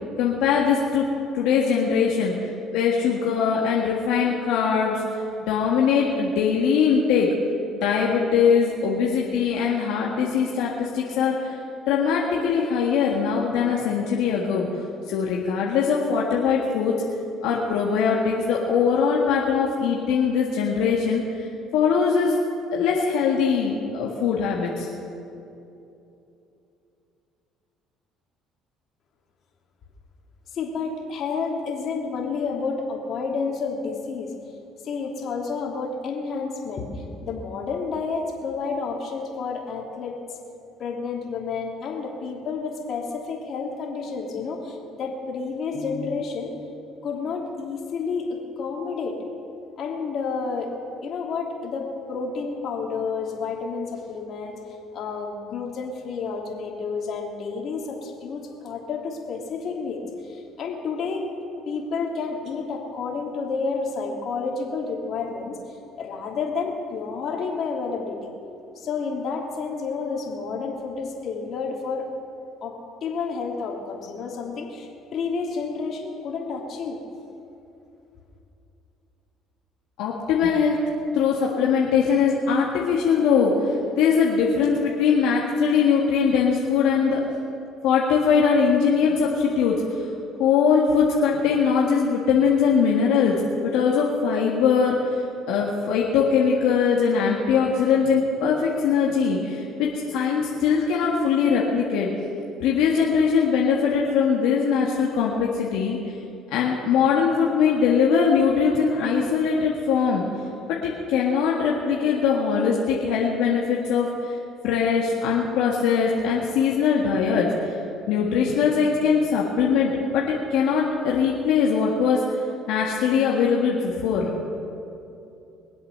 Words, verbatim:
Compare this to today's generation where sugar and refined carbs dominate daily intake. Diabetes, obesity, and heart disease statistics are dramatically higher now than a century ago. So, regardless of fortified foods or probiotics, the overall pattern of eating this generation follows is less healthy uh, food habits. See, but health isn't only about avoidance of disease. See, it's also about enhancement. The modern diets provide options for athletes, pregnant women, and people with specific health conditions, you know, that previous generation could not easily accommodate. And uh, you know what? The protein powders, vitamin supplements, uh, gluten-free alternatives, and dairy substitutes cater to specific needs. And today, people can eat according to their psychological requirements rather than purely by availability. So, in that sense, you know, this modern food is tailored for optimal health outcomes. You know, something previous generation couldn't achieve. Optimal health through supplementation is artificial though. There is a difference between naturally nutrient dense food and fortified or engineered substitutes. Whole foods contain not just vitamins and minerals but also fiber, uh, phytochemicals, and antioxidants in perfect synergy, which science still cannot fully replicate. Previous generations benefited from this natural complexity, and modern food may deliver nutrients in isolated form, but it cannot replicate the holistic health benefits of fresh, unprocessed, and seasonal diets. Nutritional science can supplement, but it cannot replace what was naturally available before.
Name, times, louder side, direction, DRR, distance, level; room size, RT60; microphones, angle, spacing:
voice 1, 0.2-1.1 1.3-5.0 5.5-7.3 7.7-11.6 11.9-14.7 15.1-17.0 17.4-22.3 22.7-24.9 80.0-80.8 81.1-87.2 87.8-90.0 90.4-95.2 95.5-102.1 102.6-106.0 106.5-110.2 110.7-114.4 114.6-117.7 118.1-122.2 122.7-124.3, left 6 dB, 80° left, -3 dB, 1.7 m, -21 dB
voice 2, 30.5-34.3 34.8-40.2 40.8-46.5 47.0-49.2 49.8-50.7 51.0-54.6 54.9-61.2 61.7-68.2 68.7-72.1 72.6-77.0, left 4 dB, 55° left, 0 dB, 3.0 m, -30 dB
23.0 x 8.1 x 6.8 m, 2.8 s
supercardioid pair, 80°, 0 cm